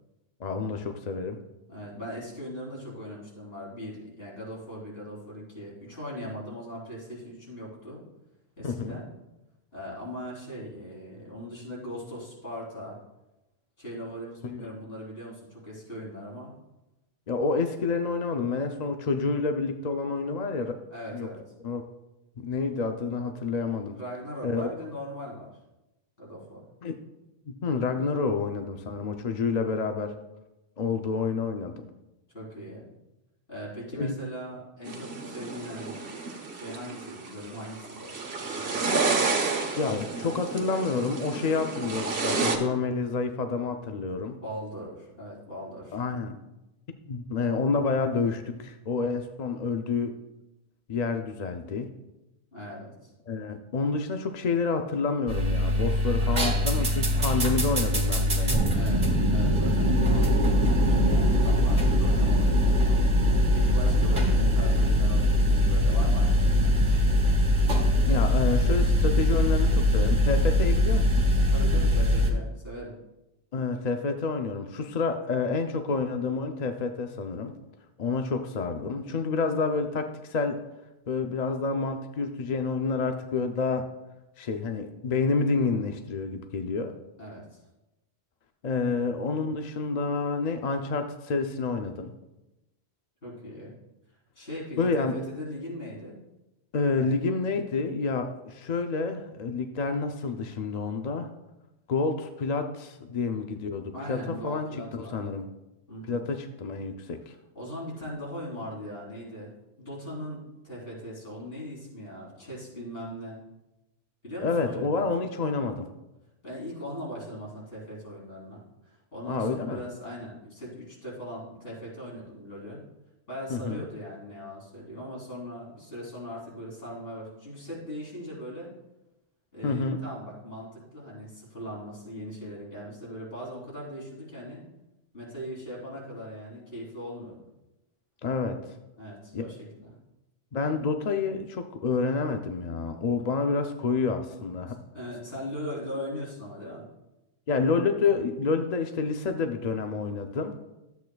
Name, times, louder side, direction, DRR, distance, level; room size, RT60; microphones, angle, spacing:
voice 1, 0.4-1.4 8.6-9.0 14.6-14.7 17.3-20.8 21.1-21.3 21.6-21.8 22.4-23.9 24.4-24.7 26.8-27.0 27.5-30.1 30.8-31.7 34.0-34.2 39.8-44.4 45.9-46.4 47.1-50.1 50.9-51.9 53.3-58.9 68.1-71.2 73.5-77.5 78.0-80.6 81.1-83.8 84.4-86.9 88.6-92.1 94.8-95.1 96.7-101.3 101.9-104.7 104.9-105.4 106.1-107.3 114.4-115.9 119.3-119.8 123.5-123.8 129.6-130.0 138.2-138.6 139.3-139.5 140.5-144.8 147.5-150.5, left 4 dB, 50° left, 5 dB, 0.6 m, -28 dB
voice 2, 1.7-8.0 8.6-9.1 9.7-13.0 13.8-16.5 20.9-21.4 24.0-25.5 26.2-26.7 32.3-32.9 33.5-36.2 36.5-39.1 44.3-46.0 52.5-53.1 56.2-56.7 58.7-62.5 63.5-66.7 71.5-73.0 87.2-87.6 93.2-93.8 94.4-96.2 97.0-97.2 103.9-105.3 105.9-106.3 107.6-113.4 114.2-115.1 116.4-122.8 123.3-128.7 129.5-134.6 135.1-137.4 139.0-140.0 144.9-146.9, equal, 65° left, -4 dB, 3.4 m, -39 dB
sound 1, 34.9-42.6, right 4 dB, 60° right, 1.2 m, -30 dB
sound 2, 55.3-72.3, equal, 45° right, 1.4 m, -22 dB
13.0 x 8.1 x 2.3 m, 0.97 s
omnidirectional pair, 1.1 m